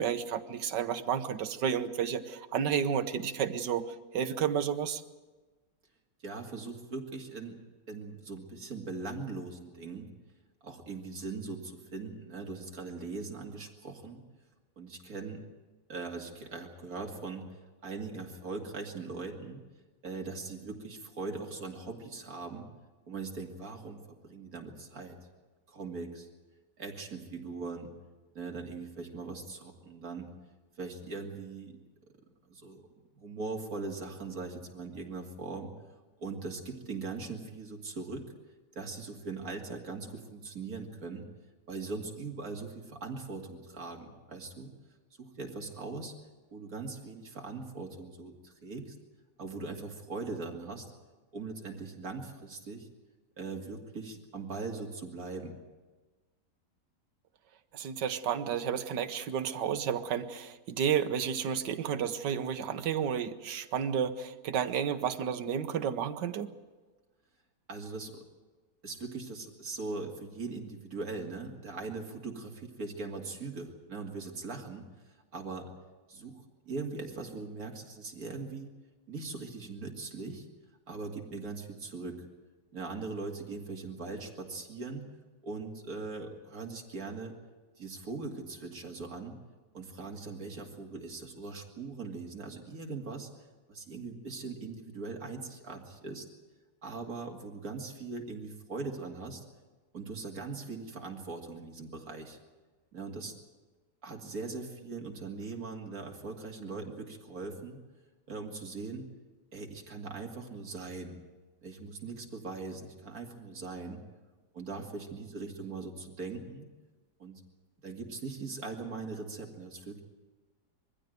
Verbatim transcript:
mir eigentlich grad nix ein, was ich machen könnte. Hast du vielleicht irgendwelche Anregungen oder Tätigkeiten, die so helfen können bei so was? Ja, versuch wirklich in in so 'n bisschen belanglosen Dingen auch irgendwie Sinn so zu finden, ne? Du hast jetzt grade Lesen angesprochen und ich kenne äh, also, ich, äh, habe gehört von einigen erfolgreichen Leuten, äh, dass sie wirklich Freude auch so an Hobbys haben, wo man sich denkt: „Warum verbringen die damit Zeit?“ Comics, Actionfiguren, ne, dann irgendwie vielleicht mal was zocken, dann vielleicht irgendwie, äh, so humorvolle Sachen, sage ich jetzt mal in irgend 'ner Form. Und das gibt denen ganz schön viel so zurück, dass sie so für den Alltag ganz gut funktionieren können, weil sie sonst überall so viel Verantwortung tragen, weißt du? Such dir etwas aus, wo du ganz wenig Verantwortung so trägst, aber wo du einfach Freude dran hast, um letztendlich langfristig, äh, wirklich am Ball so zu bleiben. Das klingt sehr spannend. Also, ich habe jetzt keine Actionfiguren zu Hause. Ich habe auch keine Idee, in welche Richtung es gehen könnte. Hast du vielleicht irgendwelche Anregungen oder i spannende Gedankengänge, was man da so nehmen könnte oder machen könnte? Also, das ist wirklich das ist so für jeden individuell, ne? Der eine fotografiert vielleicht gerne mal Züge, ne, und wirst jetzt lachen, aber such irgendwie etwas, wo du merkst, das ist irgendwie nicht so richtig nützlich, aber gibt mir ganz viel zurück. Ne, andere Leute gehen vielleicht im Wald spazieren und, äh, hören sich gerne dieses Vogelgezwitscher so an und fragen sich dann: „Welcher Vogel ist das?“ Oder Spuren lesen, also irgendwas, was irgendwie 'n bisschen individuell einzigartig ist, aber wo du ganz viel irgendwie Freude dran hast und du hast da ganz wenig Verantwortung in diesem Bereich, ne? Und das hat sehr, sehr vielen Unternehmern, ja, erfolgreichen Leuten wirklich geholfen, äh, um zu sehen: „Ey, ich kann da einfach nur sein. Ich muss nix beweisen. Ich kann einfach nur sein.“ Und da vielleicht in diese Richtung mal so zu denken. Und da gibt's nicht dieses allgemeine Rezept, ne? Das wirkt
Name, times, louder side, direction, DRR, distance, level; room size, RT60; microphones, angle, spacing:
voice 1, 0.0-3.8 4.1-5.0 57.7-66.5, right 8 dB, 80° right, 10 dB, 1.6 m, -31 dB
voice 2, 6.2-7.6 7.9-10.1 10.6-14.2 14.8-15.4 15.9-17.5 17.8-19.6 20.0-22.7 23.1-25.2 25.7-26.3 26.8-27.9 28.3-30.3 30.8-31.8 32.5-32.8 33.2-35.7 36.2-38.2 38.8-41.3 41.7-44.7 45.2-46.1 46.5-48.9 49.4-50.9 51.3-52.9 53.4-55.6 67.7-68.2 68.8-74.9 75.3-75.7 76.1-78.7 79.1-80.5 80.9-82.3 82.7-85.1 85.4-87.4 87.8-89.4 89.7-93.3 93.7-96.2 96.8-99.4 99.9-102.4 102.9-103.3 104.0-107.8 108.3-109.1 109.5-111.2 111.6-114.0 114.5-116.7 117.2-117.4 117.8-120.0, right 3 dB, 55° right, 2 dB, 2.8 m, -40 dB
22.5 x 15.0 x 9.3 m, 1.3 s
omnidirectional pair, 1.8 m